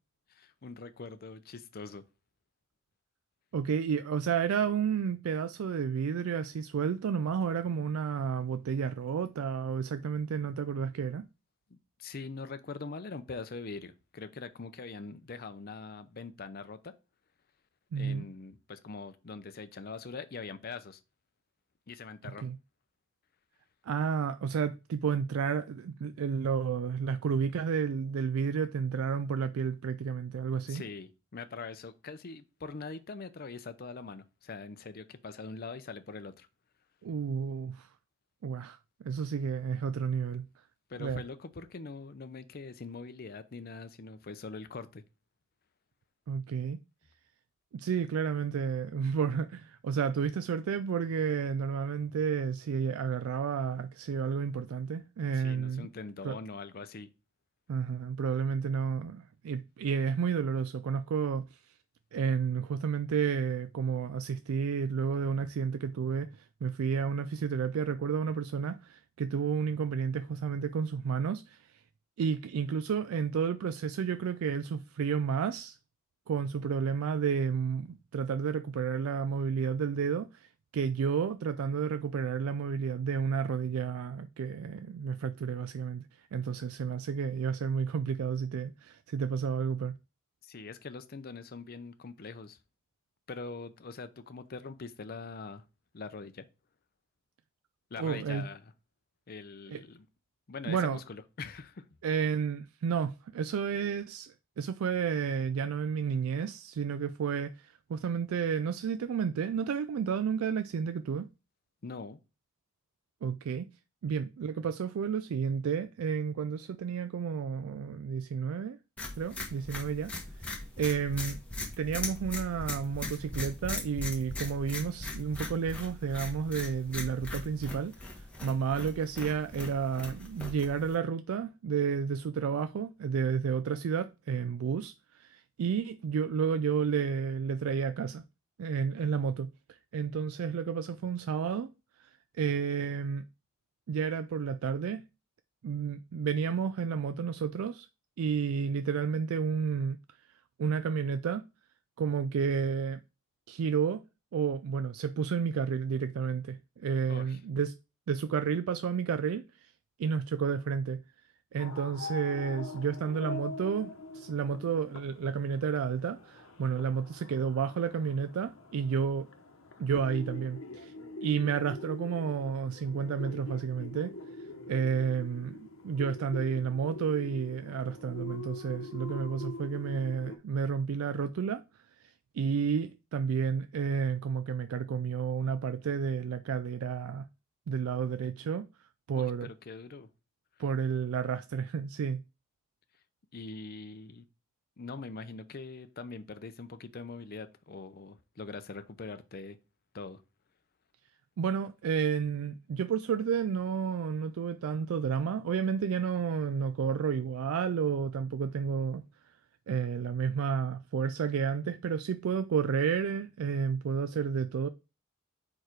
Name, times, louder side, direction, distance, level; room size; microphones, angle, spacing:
voice 1, 0.3-2.0 11.7-16.9 17.9-21.0 21.9-22.5 30.7-36.5 40.9-45.0 55.3-57.1 65.4-65.5 90.4-92.6 93.3-95.6 95.9-96.4 97.9-98.7 99.3-100.1 100.5-101.8 111.8-112.2 157.1-157.4 189.1-190.1 193.3-194.2 194.8-199.6 199.9-200.2, left 4 dB, 45° left, 0.6 m, -43 dB
voice 2, 3.5-11.2 17.9-18.3 22.4-22.6 23.9-30.8 37.0-37.9 38.4-40.5 41.0-41.2 46.3-46.8 47.7-55.9 56.2-56.4 57.7-61.6 62.1-66.3 66.6-71.6 72.2-75.8 76.3-80.5 80.7-86.1 86.3-90.0 98.0-98.4 99.7-99.8 100.7-101.0 102.0-111.3 113.2-113.7 114.0-118.8 119.2-120.1 120.4-121.4 121.8-138.2 138.6-141.7 142.0-142.1 142.4-143.2 143.9-145.0 145.6-147.9 148.2-150.0 150.6-151.4 152.0-153.0 153.5-154.0 154.3-157.7 158.1-159.7 160.0-161.0 161.5-169.3 169.8-170.9 171.2-174.1 174.7-181.6 182.3-187.3 187.7-188.6 189.1-189.5 190.6-192.2 201.4-209.0 209.7-214.7, right 6 dB, 90° right, 0.3 m, -31 dB
sound 1, 119.0-130.9, left 2 dB, 5° left, 1.4 m, -39 dB
sound 2, 161.6-180.4, left 2 dB, 75° left, 0.9 m, -43 dB
4.8 x 4.7 x 4.4 m
head